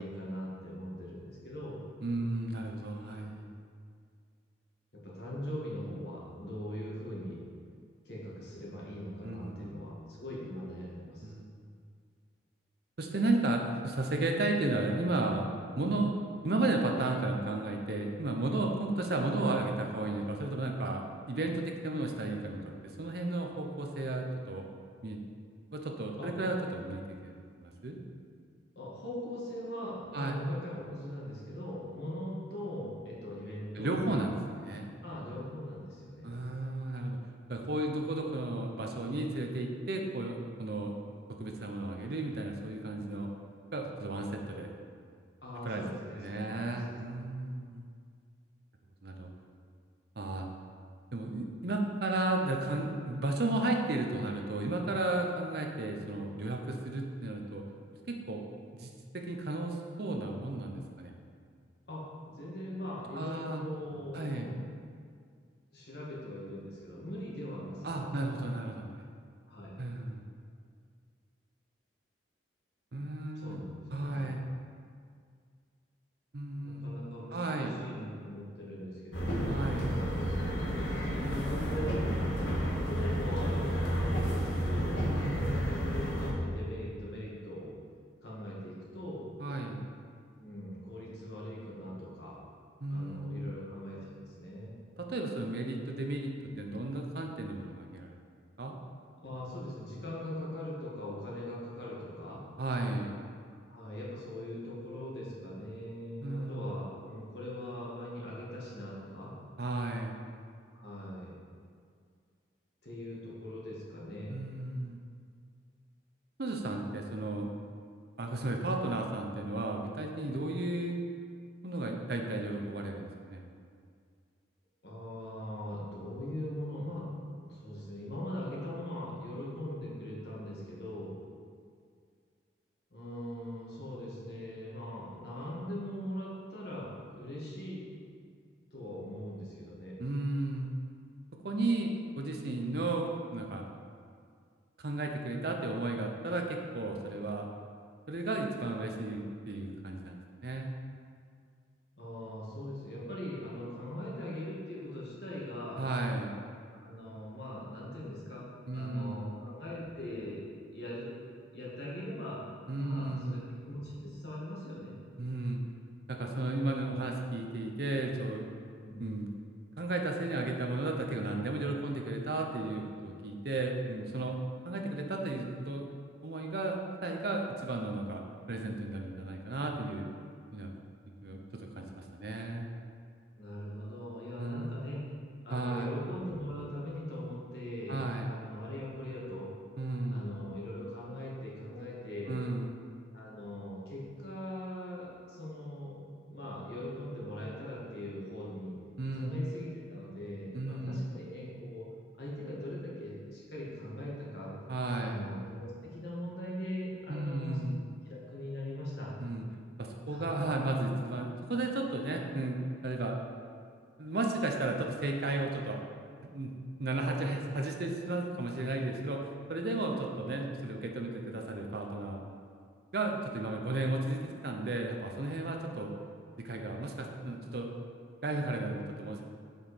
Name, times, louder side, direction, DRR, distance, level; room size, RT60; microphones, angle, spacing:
voice 1, 0.0-1.8 3.1-3.3 4.9-7.4 8.1-11.3 26.2-26.3 28.8-33.9 35.0-36.4 45.4-47.0 61.9-64.6 65.7-68.4 69.5-69.8 73.3-74.3 76.6-82.0 82.8-87.7 88.2-89.3 90.4-92.4 92.9-94.7 99.2-102.4 103.7-109.4 110.7-111.3 112.8-114.3 124.8-127.1 127.4-131.1 132.9-137.8 138.7-140.0 152.0-155.8 156.7-160.4 160.7-161.1 161.5-162.4 162.7-163.4 163.6-165.0 168.8-169.0 183.4-185.1 185.4-188.0 188.3-189.5 190.1-192.4 193.1-196.0 196.3-198.7 199.1-201.9 202.1-204.5 205.0-207.6 208.1-209.1 210.1-210.4, left 1 dB, 60° left, -5 dB, 1.7 m, -41 dB
voice 2, 2.0-3.5 9.2-9.8 11.2-11.5 13.0-15.5 15.8-16.1 16.4-21.0 21.3-22.6 23.0-24.7 25.0-25.2 25.7-27.3 27.6-28.0 30.1-30.4 33.8-34.9 36.2-37.2 37.5-40.9 41.4-43.3 43.7-44.7 45.6-45.8 46.2-47.8 49.0-49.3 50.2-50.5 51.1-57.6 58.1-58.4 58.7-61.1 63.1-63.7 64.1-64.5 67.8-69.1 69.8-70.2 72.9-73.6 73.9-74.4 76.3-77.0 77.3-77.8 79.5-79.9 85.0-85.6 89.4-89.8 92.8-93.5 95.0-98.1 98.6-98.8 102.6-103.1 106.2-106.6 109.6-110.2 114.3-115.0 116.4-117.5 118.2-121.0 121.6-123.4 140.0-140.7 141.4-143.7 144.8-147.5 148.1-150.8 155.8-156.4 158.7-159.4 162.7-163.4 165.2-165.6 166.1-168.4 169.0-169.3 169.8-174.4 174.6-175.8 176.2-178.2 178.5-180.1 180.5-180.7 181.2-182.7 184.4-184.8 185.5-185.9 187.9-188.3 189.8-190.2 192.3-192.7 199.0-199.4 200.5-201.0 204.7-205.2 207.1-207.8 209.2-209.4 209.8-212.6 212.8-213.2 214.0-215.8 216.2-216.5 216.8-222.2 222.9-225.9 226.4-227.7 228.2-229.2, right 2 dB, 55° right, 2 dB, 0.7 m, -34 dB
sound 1, 79.1-86.3, equal, 90° left, 1.7 m, -31 dB
7.2 x 5.5 x 4.2 m, 2.1 s
head